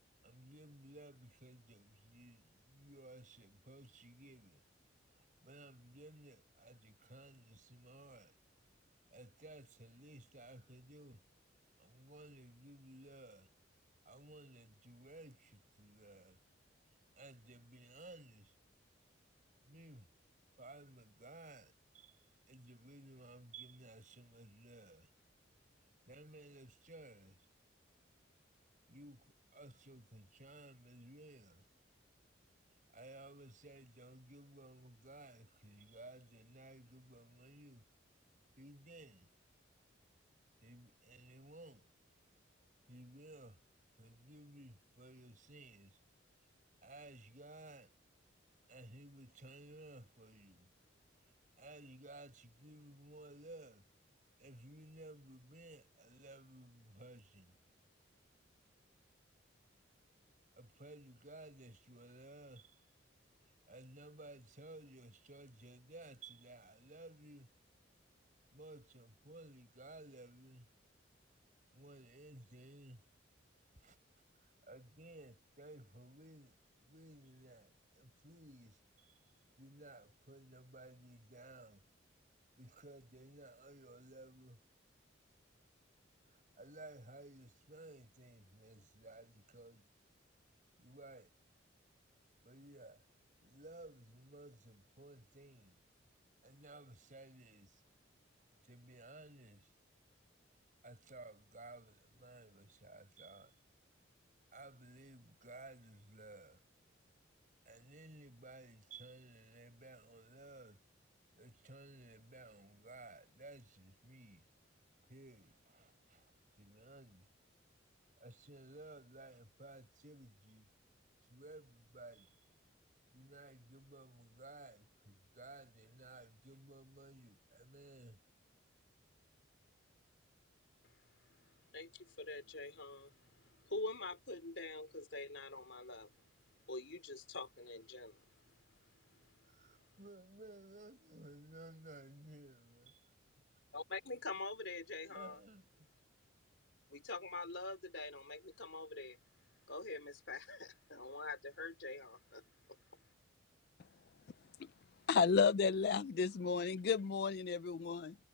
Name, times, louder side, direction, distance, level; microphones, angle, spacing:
voice 1, 0.2-4.6 5.1-8.4 9.1-11.2 11.8-13.5 14.0-16.4 17.2-18.5 19.6-20.1 20.6-22.2 22.5-25.1 26.1-27.4 28.9-31.6 32.9-37.9 38.6-39.3 40.6-41.9 42.9-43.6 44.0-46.0 46.8-47.9 48.7-50.7 51.6-53.8 54.4-57.6 60.6-62.8 63.7-67.5 68.5-70.7 71.7-73.0 73.7-74.0 74.7-79.1 79.6-81.8 82.6-84.6 86.3-89.9 90.8-91.3 92.4-93.0 93.4-95.8 96.4-97.8 98.6-99.7 100.8-103.5 104.5-106.6 107.6-110.8 111.3-114.4 115.0-116.3 116.6-117.3 118.2-120.7 121.3-122.4 123.1-128.2 139.5-143.1 145.1-145.9, right 2 dB, 40° right, 4.7 m, -56 dB
voice 2, 131.7-133.1 133.7-136.1 136.7-138.2 143.7-145.4 146.9-149.2 149.7-152.4, left 3 dB, 70° left, 3.7 m, -45 dB
voice 3, 155.1-158.1, left 5 dB, 55° left, 0.3 m, -32 dB
head